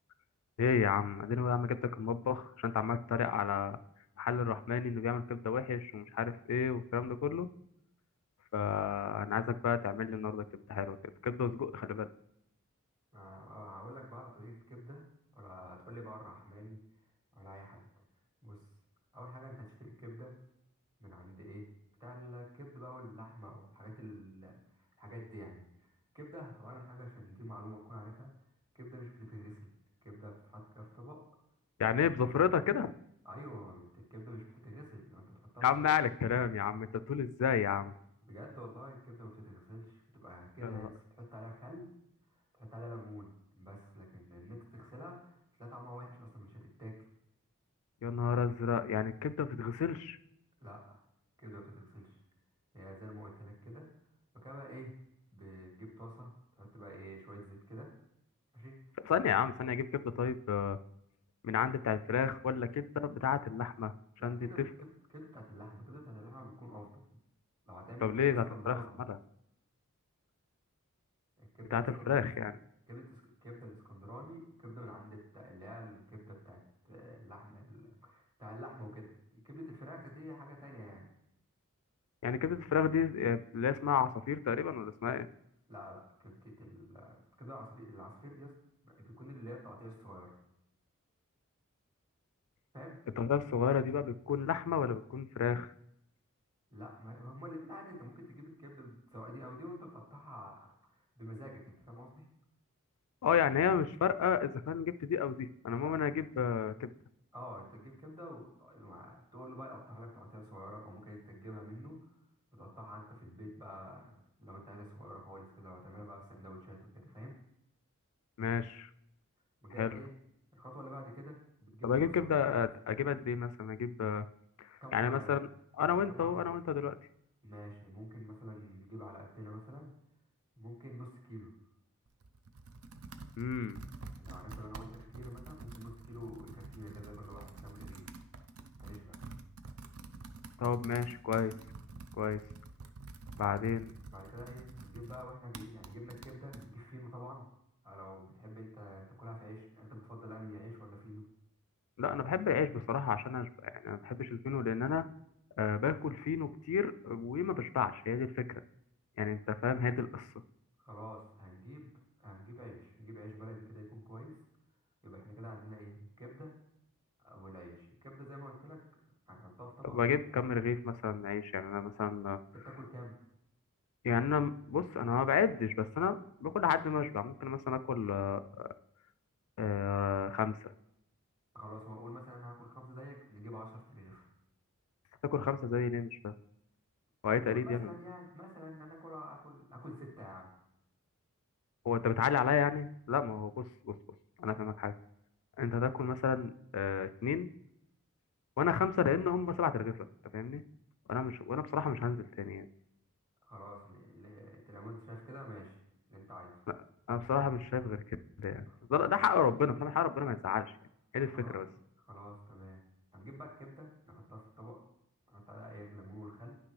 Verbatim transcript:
ايه يا عم، اديني يا عم جبتك المطبخ عشان انت عمال تتريق على محل الرحماني انه بيعمل كبده وحش ومش عارف ايه والكلام ده كله. فانا عايزك بقى تعمل لي النهارده كبده حلوه كده، كبده وسجق، خلي بالك. آه آه، هقول لك بقى طريقة كبدة، ولا هتقول لي بقى الرحماني ولا أي حد؟ بص، أول حاجة أنت هتشتري الكبدة من عند إيه؟ بتاع الكبدة بقى واللحمة والحاجات ال- الحاجات دي يعني. الكبدة أول حاجة عشان دي معلومة تكون عارفها، الكبدة مش بتتغسل، الكبدة بتتحط كده في طبق. يعني ايه بزفرتها كده؟ أيوة، الكبدة مش بتتغسل، أنت بتحطها يا في عم طبق. على الكلام يا عم، انت بتقول ازاي يا عم؟ بجد والله الكبدة ما بتتغسلش، بتبقى كده بس، آه. تحط عليها خل، تحط عليها ليمون بس، لكن ان انت تغسلها تلاقي طعمها وحش اصلا، مش هتتاكل. يا نهار ازرق، يعني الكبده ما بتتغسلش؟ لا، كده ما بتتغسلش، هي زي ما قلت لك كده. وكده بقى ايه، بتجيب طاسه تحط بقى ايه شويه زيت كده. ماشي. طب ثانيه يا عم، ثانيه، اجيب كبده طيب آه، من عند بتاع الفراخ ولا كبده بتاعه اللحمه لا، عشان دي كده بتفرق؟ كده كده بتاعت اللحمه، كده بتاعت اللحمه بتكون افضل لو طب هتعمل ليه كده بتاعه اصلا، ده الفراخ اصلا. مالها؟ الكبده بتاعه الكبده الفراخ الاسك- يعني. كبده الكبده الاسكندراني، كبده من عند بتاع اللي هي الكبده بتاعت اللحمه ال- بتاع اللحمه وكده. كبده الفراخ دي حاجه تانية يعني. يعني كبده الفراخ دي آه، اللي هي اسمها عصافير تقريبا ولا اسمها ايه؟ لا لا، كبدة ال كبدة العصافير، العصافير دي بيكون اللي هي التقطيع الصغيرة، فاهم؟ التنطية الصغيرة دي بقى بتكون لحمة ولا بتكون فراخ؟ لا، ما هما الاتنين عادي، انت ممكن تجيب الكبدة سواء دي او دي وانت تقطعها بمزاجك، انت فاهم قصدي؟ اه، يعني هي مش فارقة إذا كان جبت دي أو دي، أنا لا، عموما هجيب آه، كبدة. اه انت تجيب كبدة وتقول له بقى يقطعها لك تقطيع صغيرة، او ممكن انت تجيبها منه وتقطعها انت في البيت بقى، لو انت عايزها صغيرة خالص كده، وتعملها بقى في سندوتشات وكده، فاهم؟ ماشي. وكده حلو. ايه الخطوة اللي بعد كده؟ طب بتجيب أجيب طاسة. كبدة آه، أجيب قد إيه مثلا؟ أجيب آه، كم يعني واحدة مثلا. مثلا أنا وأنت كم أهو، أنا واحدة؟ وأنت دلوقتي. ماشي، ممكن مثلا نجيب على قدنا مثلا، ممكن نص كيلو. امم. لو هناكل انا وانت كتير مثلا، ممكن نص كيلو يكفينا كده كل واحد كام رغيف عيش بقى. طب ماشي، كويس. كويس. بعدين. بعد كده ايه، نجيب بقى واحنا جي- يعني جبنا الكبده، نجيب فينو طبعا. أو لو بتحب انت تاكلها في عيش، انت بتفضل انهي عيش ولا فينو؟ لا، أنا بحب العيش بصراحة عشان أشبع، يعني أنا ما بحبش الفينو لأن أنا آه باكل فينو كتير وما بشبعش، هي دي الفكرة. يعني أنت فاهم، هي دي القصة. خلاص، هنجيب هنجيب عيش، نجيب عيش بلدي كده يكون كويس. يبقى احنا كده عندنا ايه، الكبده والعيش. الكبده زي ما قلت لك هنحطها في طب طبق. أجيب كام رغيف مثلا عيش؟ يعني أنا مثلا انت بتاكل كام؟ يعني انا بص، انا ما بعدش، بس انا باكل لحد ما اشبع، ممكن مثلا اكل آه خمسه. خلاص، ما نقول مثلا انا هاكل خمسة زيك، نجيب عشرة رغيف. تاكل خمسه زي ليه؟ مش فاهم. هو ايه نقول تقليد يا مثلا ابني؟ يعني مثلا ان انا اكل اكل اكل ستة يا عم. هو انت بتعلي عليا يعني؟ لا، ما هو بص بص بص، انا فاهمك حاجه. انت هتاكل مثلا آه اتنين وانا خمسه، لان هم سبعه رغيفه، انت فاهمني. وانا مش وانا بصراحه مش هنزل تاني يعني. خلاص، ل- ل- انت لو انت شايف كده ماشي، اللي انت عايزه. انا بصراحه مش شايف غير كده يعني، ده ده حق ربنا، فاهم؟ حق ربنا ما يزعلش يعني، هي دي الفكره خلاص بس. خلاص تمام. هنجيب بقى الكبدة نحطها في الطبق، نحط عليها ايه، الليمون والخل.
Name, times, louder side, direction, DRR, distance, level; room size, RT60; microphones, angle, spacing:
voice 1, 0.6-3.8 4.2-7.5 8.5-11.0 11.2-12.1 31.8-32.9 35.6-37.9 40.6-40.9 48.0-50.2 59.1-60.8 61.4-63.9 64.2-64.4 68.0-68.8 69.1-69.2 71.7-72.6 82.2-85.3 93.2-95.7 103.2-106.9 118.4-118.9 119.8-119.9 121.8-124.3 124.6-125.5 125.8-127.0 133.4-133.8 140.6-141.5 142.2-142.4 143.4-143.9 152.0-155.1 155.6-158.6 159.2-160.3 169.8-172.4 174.0-178.7 179.6-180.7 185.2-186.3 187.2-187.9 191.9-194.0 194.4-194.9 195.6-197.5 198.6-200.0 200.3-200.6 201.1-202.7 207.1-208.0 208.4-210.7 211.1-211.7, left 7 dB, 90° left, 15 dB, 0.3 m, -32 dB
voice 2, 13.1-15.0 15.3-17.1 17.3-17.8 18.4-18.6 19.1-20.3 21.0-21.6 22.0-28.3 28.7-29.7 30.0-31.2 32.2-32.3 33.2-35.9 38.3-41.9 42.3-46.9 50.6-51.0 51.4-52.2 52.7-53.9 54.4-54.9 55.3-57.9 58.5-59.0 64.2-67.0 67.7-69.0 71.4-72.2 72.9-76.6 76.8-81.1 85.7-88.5 88.8-90.4 92.7-93.0 96.7-100.6 100.9-102.3 105.8-106.0 107.3-112.2 112.5-117.3 119.6-120.1 120.5-122.3 124.8-125.5 126.1-126.4 127.4-129.9 130.6-131.5 134.2-138.1 138.8-139.2 144.1-147.5 147.8-151.2 160.8-161.9 162.2-164.4 165.0-166.5 167.2-168.8 169.3-170.1 170.3-170.5 172.6-173.1 181.5-184.2 187.2-190.5 203.5-205.8 206.1-206.7 208.7-208.8 209.1-209.3 211.2-211.6 212.1-212.8 213.1-214.8 215.3-216.6, equal, 20° right, -1 dB, 2.0 m, -49 dB
Computer keyboard, 132.1-146.7, right 3 dB, 85° right, 0.6 m, -49 dB
10.0 x 6.0 x 3.2 m, 0.77 s
head